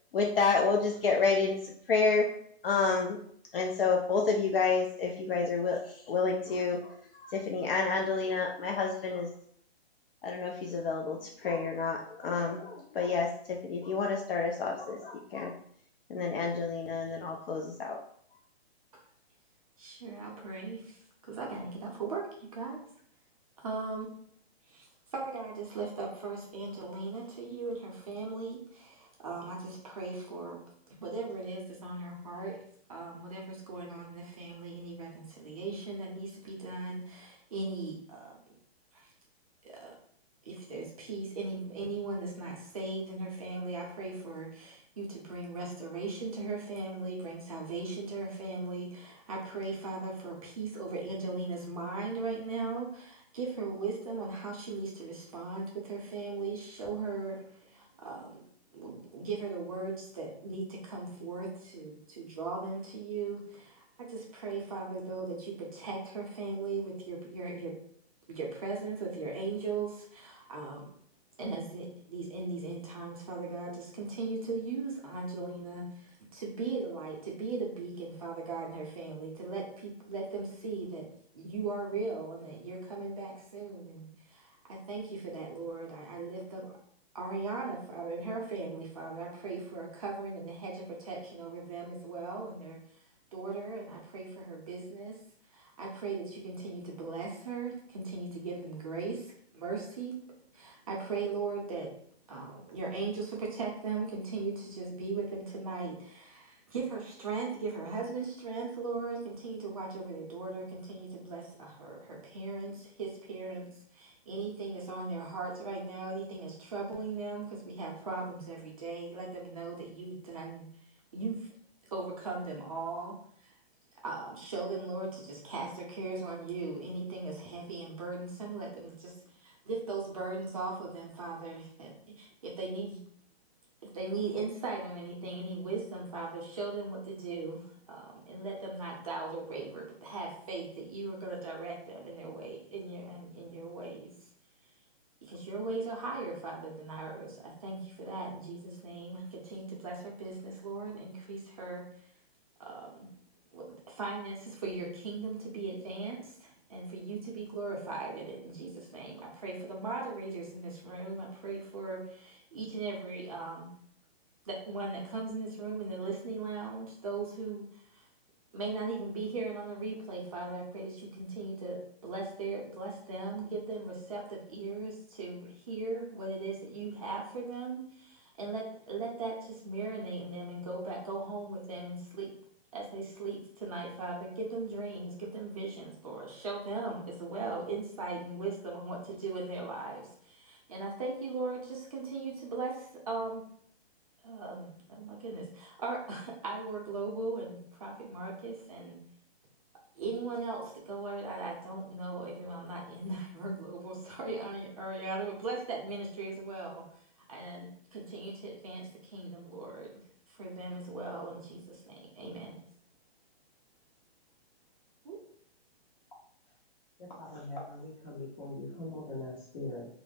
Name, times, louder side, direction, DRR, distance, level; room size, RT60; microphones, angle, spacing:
voice 1, 0.1-1.6 1.9-2.3 2.6-3.2 3.5-5.8 6.1-9.3 10.2-15.5 16.1-18.0, left 4 dB, 60° left, 1 dB, 0.4 m, -29 dB
voice 2, 19.8-21.0 21.3-22.8 23.6-24.1 24.7-30.6 31.0-32.6 32.9-38.3 38.9-39.1 39.6-40.0 40.5-58.5 58.7-67.8 68.3-70.9 71.4-86.7 87.1-92.8 93.3-95.2 95.5-100.2 100.5-101.9 102.3-120.6 121.1-121.5 121.9-123.2 123.4-123.6 124.0-133.0 133.8-144.1 145.2-151.8 152.6-153.1 153.5-163.7 164.5-168.0 168.5-182.3 182.7-193.4 194.2-199.0 200.0-206.8 207.3-209.9 210.3-212.6 215.0-215.2, right 3 dB, 35° right, -2 dB, 0.5 m, -38 dB
voice 3, 217.0-219.9, left 2 dB, 45° left, -4 dB, 1.2 m, -41 dB
2.4 x 2.0 x 3.2 m, 0.63 s
hypercardioid pair, 160°, 32 cm